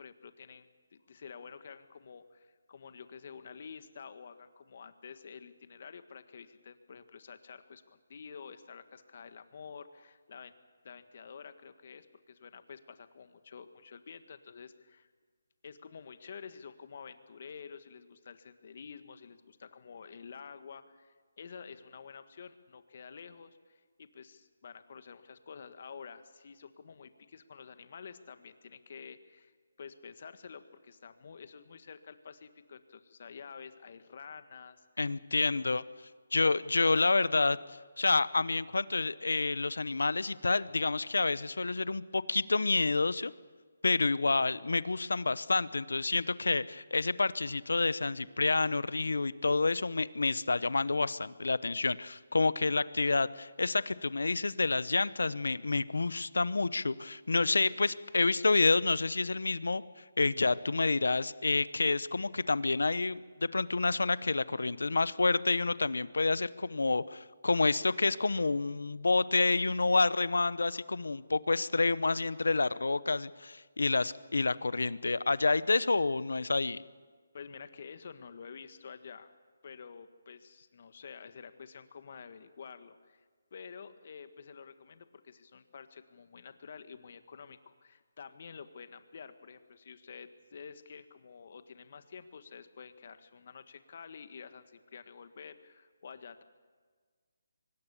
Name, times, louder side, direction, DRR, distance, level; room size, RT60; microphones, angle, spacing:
voice 1, 0.0-10.5 10.8-15.1 15.6-35.2 35.5-35.8 77.3-79.3 79.6-83.2 83.5-96.4, left 6 dB, 50° left, 11 dB, 1.6 m, -49 dB
voice 2, 35.0-35.8 36.3-37.6 38.0-43.3 43.8-59.8 60.2-76.8, left 3 dB, 85° left, 18 dB, 0.8 m, -29 dB
24.0 x 19.5 x 7.1 m, 1.5 s
hypercardioid pair, 160°, 0 cm